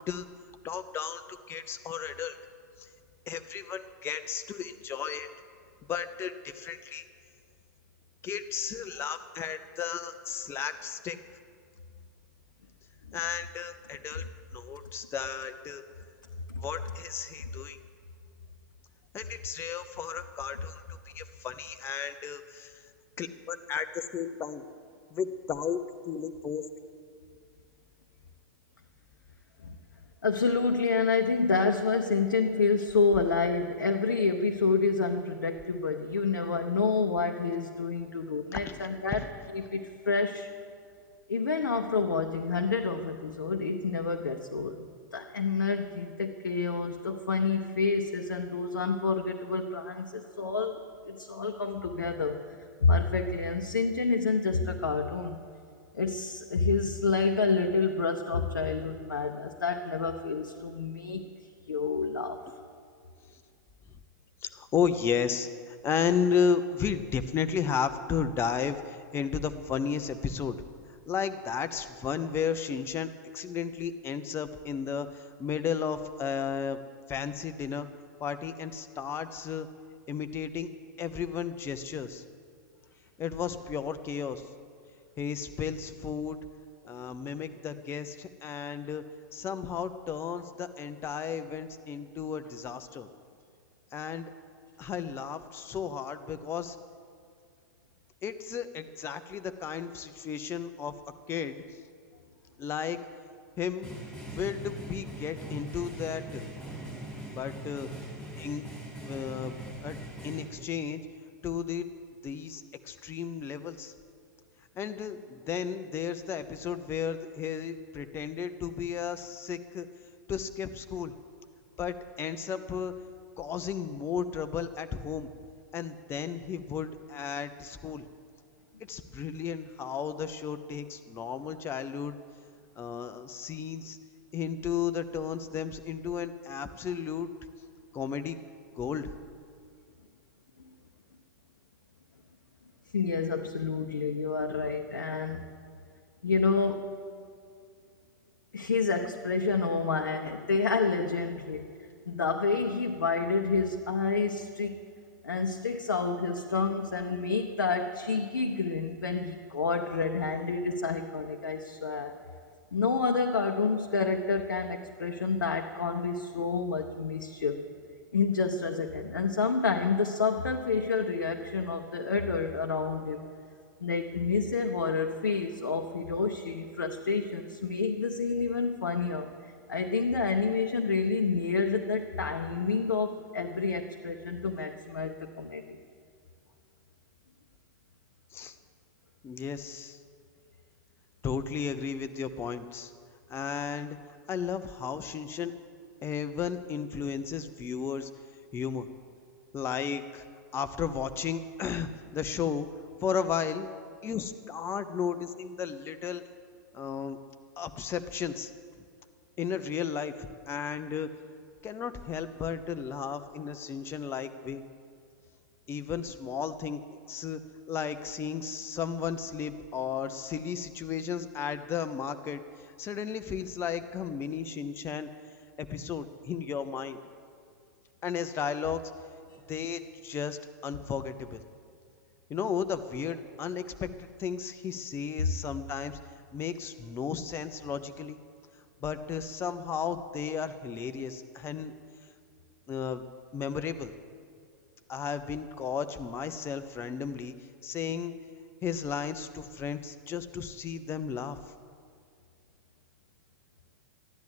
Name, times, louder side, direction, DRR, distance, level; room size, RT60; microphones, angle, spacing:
voice 1, 0.6-2.4 2.8-2.9 3.3-5.3 5.9-7.1 8.2-11.2 13.1-14.2 14.5-15.8 16.6-17.8 19.1-22.8 23.2-24.7 25.1-26.7 38.5-38.9 39.2-39.3 63.3-63.4 64.4-70.6 71.1-76.8 77.1-77.9 78.2-79.7 80.1-80.7 81.0-82.2 83.2-84.5 85.2-86.4 86.8-89.0 89.3-93.1 93.9-94.3 94.8-96.8 98.2-100.9 101.3-101.8 102.6-103.0 103.6-103.9 104.3-106.4 107.3-107.9 108.4-108.6 109.0-110.0 110.2-111.0 111.4-111.9 112.2-113.9 114.8-119.9 120.3-121.1 121.8-122.9 123.4-125.3 125.7-128.1 128.9-132.2 132.8-134.0 134.3-137.3 137.9-138.4 138.8-139.1 188.3-188.5 189.2-190.0 191.2-192.9 193.3-194.0 194.3-195.5 196.0-198.1 198.5-198.9 199.5-200.3 200.5-202.7 203.0-203.7 204.0-206.2 206.7-207.2 207.6-208.5 209.4-211.1 211.6-214.6 215.7-225.1 225.6-227.0 228.0-228.9 229.5-231.4 232.3-236.0 236.3-238.2 238.8-241.7 242.7-243.0 243.3-243.9 244.9-247.3 247.6-248.1 248.6-251.4, left 7 dB, 25° left, 11 dB, 0.8 m, -34 dB
voice 2, 30.2-39.2 39.5-40.5 41.3-52.4 52.8-55.4 55.9-61.2 61.7-62.4 142.9-145.4 146.2-146.9 148.5-151.7 152.1-154.8 155.2-162.2 162.7-167.6 168.1-173.3 173.8-179.3 179.7-185.8, left 4 dB, 75° left, 4 dB, 0.8 m, -28 dB
sound 1, 103.8-110.4, right 1 dB, 5° left, 5.1 m, -41 dB
14.0 x 10.5 x 8.3 m, 2.3 s
figure-of-eight pair, 100°, 10 cm